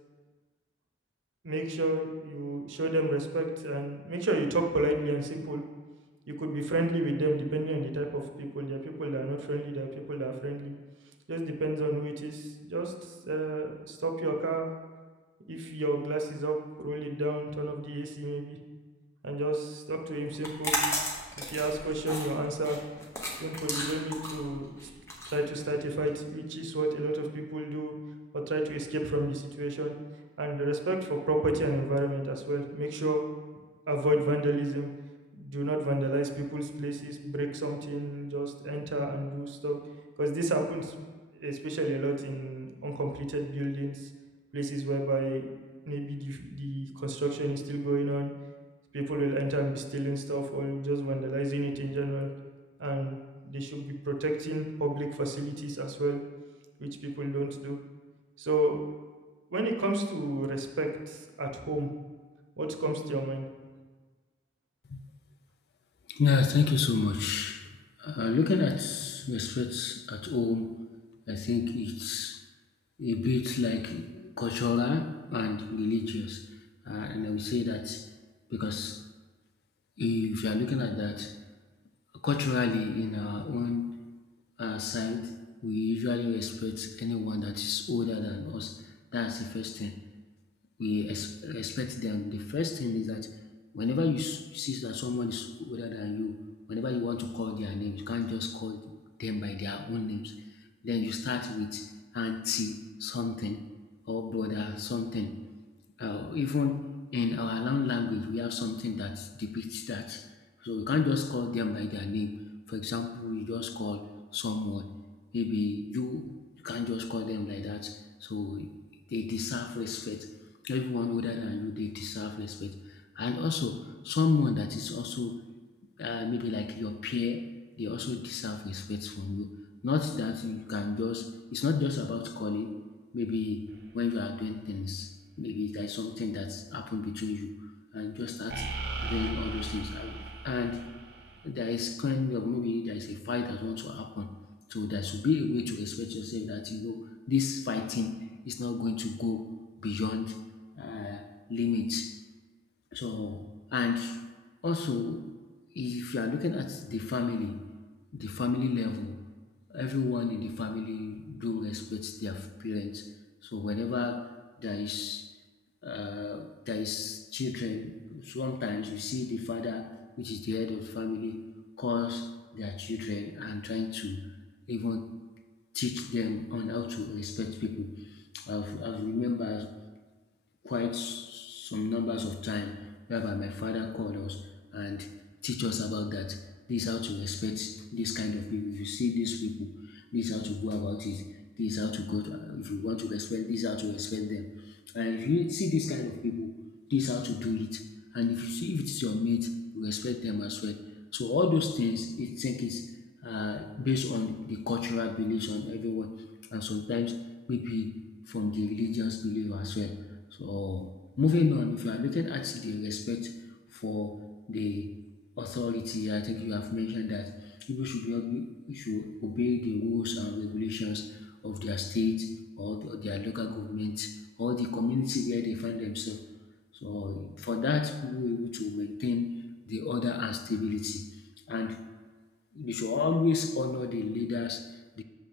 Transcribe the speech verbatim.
Make sure you show them respect and make sure you talk politely and simple. You could be friendly with them depending on the type of people. There are people that are not friendly, there are people that are friendly. Just depends on who it is. Just uh, stop your car. If your glass is up, roll it down, turn off the A C maybe, and just talk to him simple. If he asks question, you answer simple. You don't need to try to start a fight, which is what a lot of people do, or try to escape from the situation. And respect for property and environment as well. Make sure avoid vandalism. Do not vandalize people's places, break something, just enter and do stuff. Because this happens especially a lot in uncompleted buildings, places whereby maybe the, the construction is still going on. People will enter and be stealing stuff or just vandalizing it in general. And they should be protecting public facilities as well, which people don't do. So when it comes to respect at home, what comes to your mind? Yeah, thank you so much. Uh, looking at respect at home, I think it's a bit like cultural and religious. Uh, and I will say that because if you are looking at that culturally in our own uh, side, we usually respect anyone that is older than us. That's the first thing. We ex- respect them. The first thing is that whenever you s- see that someone is older than you, whenever you want to call their names, you can't just call them by their own names. Then you start with auntie something or brother something. Uh, even in our own language, we have something that depicts that. So you can't just call them by their name. For example, you just call someone, maybe you, you can't just call them like that. So they deserve respect. Everyone older than you, they deserve respect. And also, someone that is also uh, maybe like your peer, they also deserve respect from you. Not that you can just, it's not just about calling, maybe when you are doing things, maybe there's something that's happened between you and just start doing all those things. And there is kind of maybe there is a fight that wants to happen. So there should be a way to respect yourself that you know this fighting is not going to go beyond uh, limits. So, and also, if you are looking at the family, the family level, everyone in the family do respect their parents. So, whenever there is uh, there is children, sometimes you see the father, which is the head of the family, calls their children and trying to even teach them on how to respect people. I've, I've remember quite some numbers of time whereby my father called us and teach us about that. This is how to respect this kind of people. If you see these people, this is how to go about it. This is how to go to, if you want to respect, this is how to respect them. And if you see this kind of people, this is how to do it. And if you see if it's your mate, you respect them as well. So all those things, I think is uh, based on the cultural beliefs on everyone, and sometimes maybe from the religious belief as well. So moving on, if you are looking at the respect for the authority, I think you have mentioned that people should be obe- should obey the rules and regulations of their state or the- their local government or the community where they find themselves. So for that, people will able to maintain the order and stability, and they should always honor the leaders,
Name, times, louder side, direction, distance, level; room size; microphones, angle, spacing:
voice 1, 1.4-5.6 6.3-10.7 11.3-14.7 15.5-18.6 19.2-20.8 21.4-22.8 23.4-24.8 25.3-27.9 28.3-29.9 30.4-33.2 33.9-34.9 35.3-39.8 40.2-40.9 41.3-44.1 44.5-45.4 45.9-48.3 48.9-52.3 52.8-53.2 53.4-56.2 56.8-57.8 58.4-58.8 59.5-61.9 62.6-63.4, right 1 dB, 90° right, 0.8 m, -31 dB
Eating Chips, 20.3-26.1, left 1 dB, 15° left, 0.8 m, -34 dB
voice 2, 66.1-70.8 71.3-72.4 73.0-76.5 76.9-78.1 78.5-79.0 80.0-81.4 82.2-84.0 84.6-90.0 90.8-93.4 93.7-96.4 96.7-98.9 99.2-100.4 100.8-103.7 104.1-105.4 106.0-110.3 110.6-112.4 112.7-114.9 115.3-116.3 116.6-118.8 119.1-120.3 120.6-125.5 126.0-127.5 127.8-129.6 129.8-132.8 133.1-137.6 137.9-138.7 139.0-140.9 141.4-144.4 144.7-149.5 149.8-150.5 150.8-152.2 152.9-153.5 153.7-154.2 154.6-155.3 155.8-157.7 158.1-159.2 159.7-163.1 163.4-164.3 164.6-165.3 165.8-171.5 171.8-174.3 174.7-175.2 175.7-179.7 180.6-184.5 184.7-185.1 185.4-186.4 186.7-191.3 191.6-196.5 196.9-200.8 201.1-202.9 203.2-206.2 206.5-207.2 207.5-210.0 210.4-210.9 211.2-213.4 213.7-214.2 214.5-215.0 215.4-226.2 226.8-229.3 229.7-231.1 231.5-231.8 232.5-235.0, left 4 dB, 55° left, 0.4 m, -32 dB
sound 1, 133.7-133.9 138.5-141.5, right 3 dB, 55° right, 0.6 m, -37 dB
7.8 x 6.4 x 3.5 m
head